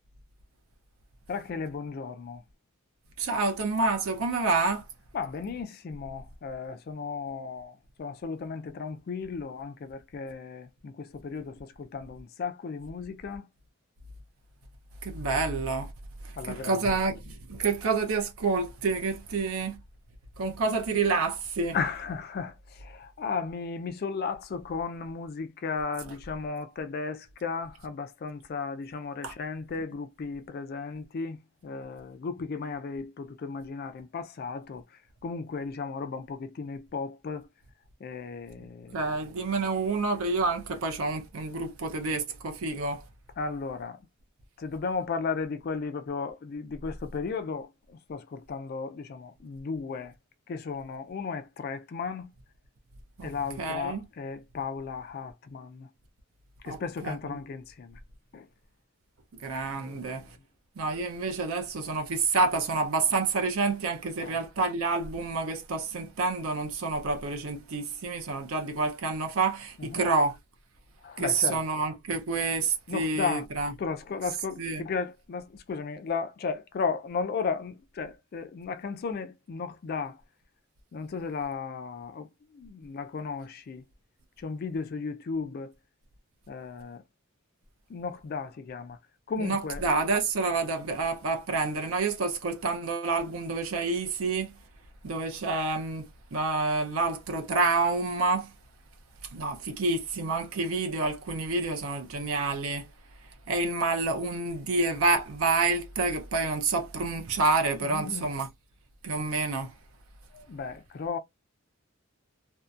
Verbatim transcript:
Rachele, buongiorno. Ciao Tommaso, come va? Va benissimo, eh, sono, sono assolutamente tranquillo anche perché in questo periodo sto ascoltando un sacco di musica Che bello. alla Che grande. cosa, che cosa ti ascolti? Che ti, con cosa ti rilassi? Ah, mi, mi sollazzo con musica, diciamo, tedesca, abbastanza, diciamo, recente, gruppi presenti, eh, gruppi che mai avrei potuto immaginare in passato. Comunque, diciamo, roba un pochettino hip hop. eh, Ok, dimmene uno che io anche poi ho un, un gruppo tedesco figo. Allora, se dobbiamo parlare di quelli proprio di, di questo periodo, sto ascoltando, diciamo, due che sono, uno è Tretman e Ok, l'altra è Paula Hartmann, che spesso ok, cantano anche insieme. grande. No, io invece adesso sono fissata, sono abbastanza recenti, anche se in realtà gli album che sto sentendo non sono proprio recentissimi, sono già di qualche anno fa, i Mhm. Cro, che Beh, certo. sono anche No, questi da, tra... tu l'asco- l'asco- ti Sì. piace, la- scusami, la, cioè, Cro, non, ora, cioè, eh, la canzone Noch da, non so se la, la conosci, c'è un video su YouTube, eh, Noch da si chiama. Comunque, Nocda, adesso la vado a, a- a prendere. No, io sto ascoltando l'album dove c'è Easy, dove c'è mm, eh, l'altro Traum. No, fichissimo, anche i video, alcuni video sono geniali. Einmal un die Wa- Wild, che poi non so pronunciare, però mm, insomma, più o meno. beh, Cro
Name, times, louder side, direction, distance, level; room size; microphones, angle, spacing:
voice 1, 1.3-2.4 5.1-13.5 16.4-17.0 21.7-37.5 38.0-39.2 43.4-44.0 44.6-50.1 50.5-52.3 53.2-55.9 56.6-58.0 58.3-58.5 59.7-60.3 64.2-64.4 69.8-70.1 71.0-71.8 72.9-73.5 73.8-80.2 80.9-83.8 84.4-85.7 86.5-87.0 87.9-89.0 89.3-89.8 107.9-108.3 110.3-111.2, left 5 dB, 45° left, 0.3 m, -35 dB
voice 2, 3.2-4.8 15.0-15.9 16.2-19.8 20.4-21.8 29.2-29.3 38.9-43.0 53.2-53.3 53.6-54.0 56.7-56.8 57.0-57.4 59.4-60.2 60.8-70.4 71.2-73.7 74.6-74.8 89.4-94.5 95.0-98.5 99.3-102.9 103.5-108.5 109.0-109.7, right 3 dB, 80° right, 0.5 m, -28 dB
2.6 x 2.1 x 2.3 m
head